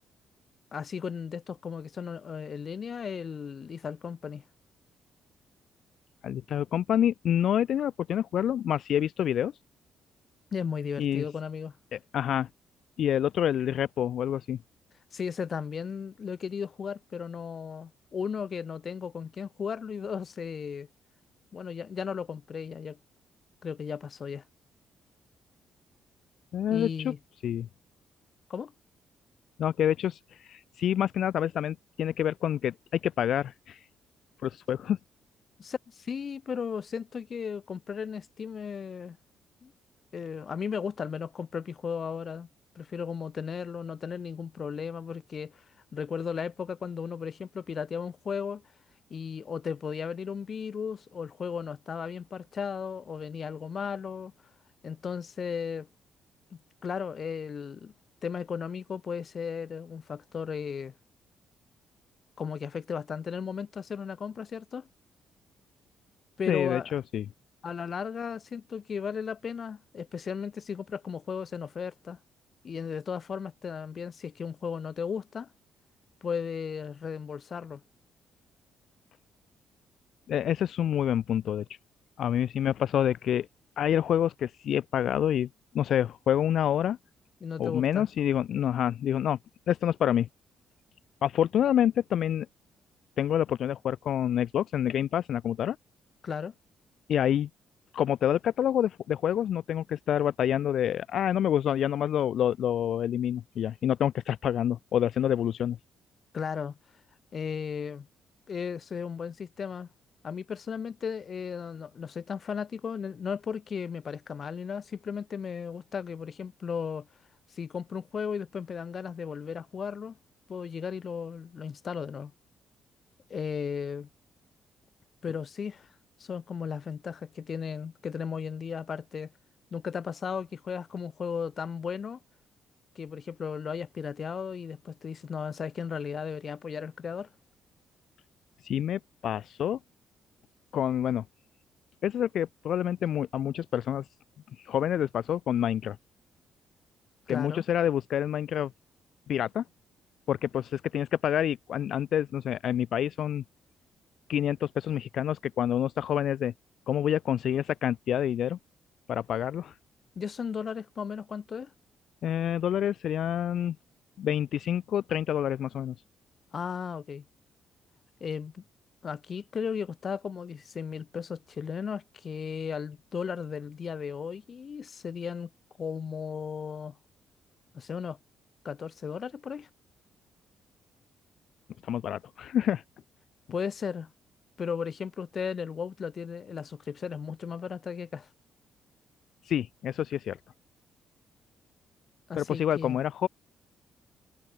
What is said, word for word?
Así con de estos como que son eh, en línea, el Lethal Company. Al Lethal Company no he tenido la oportunidad de jugarlo, más sí he visto videos. Y es muy divertido Y, con amigos. eh, ajá. Y el otro, el Repo o algo así. Sí, ese también lo he querido jugar, pero no. Uno, que no tengo con quién jugarlo, y dos, eh, bueno, ya, ya no lo compré, ya, ya creo que ya pasó ya. Eh, de hecho, ¿Y sí. cómo? No, que de hecho, s- sí, más que nada, a veces también tiene que ver con que hay que pagar por esos juegos. O sea, sí, pero siento que comprar en Steam, eh, eh, a mí me gusta al menos comprar mi juego ahora. Prefiero como tenerlo, no tener ningún problema, porque recuerdo la época cuando uno, por ejemplo, pirateaba un juego y o te podía venir un virus, o el juego no estaba bien parchado, o venía algo malo. Entonces, claro, el tema económico puede ser un factor eh, como que afecte bastante en el momento de hacer una compra, ¿cierto? Sí, Pero de a, hecho, sí. a la larga siento que vale la pena, especialmente si compras como juegos en oferta. Y en- de todas formas también, si es que un juego no te gusta, puedes reembolsarlo. E- ese es un muy buen punto, de hecho. A mí sí me ha pasado de que hay juegos que sí he pagado y, no sé, juego una hora Y no te o gusta. menos y digo, no, ajá, digo, no, esto no es para mí. Afortunadamente también tengo la oportunidad de jugar con Xbox en el Game Pass en la computadora Claro. y ahí, como te da el catálogo de, fu- de juegos, no tengo que estar batallando de, ah, no me gustó, ya nomás lo, lo, lo elimino y ya, y no tengo que estar pagando o de haciendo devoluciones. Claro. Eh, ese es un buen sistema. A mí personalmente eh, no, no soy tan fanático, no no es porque me parezca mal ni nada, simplemente me gusta que, por ejemplo, si compro un juego y después me dan ganas de volver a jugarlo, puedo llegar y lo, lo instalo de nuevo. Eh, pero sí, son como las ventajas que tienen, que tenemos hoy en día. Aparte, ¿nunca te ha pasado que juegas como un juego tan bueno que, por ejemplo, lo hayas pirateado y después te dices, no, sabes que en realidad debería apoyar al creador? Sí me pasó con, bueno, eso es el que probablemente mu- a muchas personas jóvenes les pasó con Minecraft, que Claro. muchos era de buscar el Minecraft pirata, porque pues es que tienes que pagar y cuan- antes, no sé, en mi país son quinientos pesos mexicanos, que cuando uno está joven es de, ¿cómo voy a conseguir esa cantidad de dinero para pagarlo? ¿Y eso en dólares más o menos cuánto es? Eh, dólares serían veinticinco treinta dólares más o menos. Ah, ok. Eh, aquí creo que costaba como dieciséis mil pesos chilenos, que al dólar del día de hoy serían como, no sé, unos catorce dólares por ahí. Está más barato. Puede ser, pero por ejemplo usted en el WoW la tiene, la suscripción es mucho más barata que acá. Sí, eso sí es cierto. Pero pues Así igual, como que, era joven,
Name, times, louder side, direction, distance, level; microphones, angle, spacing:
voice 1, 0.7-4.4 10.5-11.8 15.1-20.9 21.5-23.0 23.6-24.4 26.7-27.2 28.5-28.7 35.6-39.2 39.6-39.7 40.1-42.5 42.8-45.6 45.9-48.6 49.1-54.3 54.8-55.9 56.5-57.9 58.2-60.9 62.4-64.9 66.4-66.9 67.6-72.2 72.6-75.5 76.2-77.8 87.4-88.1 96.2-96.5 106.3-106.8 107.3-108.1 108.5-109.9 110.2-117.1 117.5-120.2 120.5-122.3 123.3-124.1 125.2-125.9 126.2-129.3 129.7-132.2 133.0-137.3 147.3-147.6 160.2-161.7 166.5-167.2 168.2-168.6 169.0-175.5 175.8-177.0 177.7-178.2 178.6-179.7 183.5-184.1 184.6-188.3 192.3-193.0, left 6 dB, 45° left, 1.9 m, -35 dB
voice 2, 6.2-9.5 11.0-11.3 11.9-12.5 13.0-14.6 26.5-27.1 27.4-27.7 29.6-33.9 34.4-35.0 66.5-67.2 80.3-81.8 82.2-83.5 83.8-85.5 85.7-87.0 87.6-89.4 89.7-90.3 91.2-92.5 93.2-95.8 97.1-97.5 97.9-105.8 138.6-139.8 140.7-141.2 142.0-144.1 144.5-146.0 147.3-148.7 149.3-149.6 150.3-153.4 154.3-156.5 156.9-158.6 159.1-159.7 162.2-163.8 164.2-165.9 181.8-182.8 189.4-190.4 192.4-193.3, left 10 dB, 70° left, 0.5 m, -27 dB
cardioid pair, 90°, 0 cm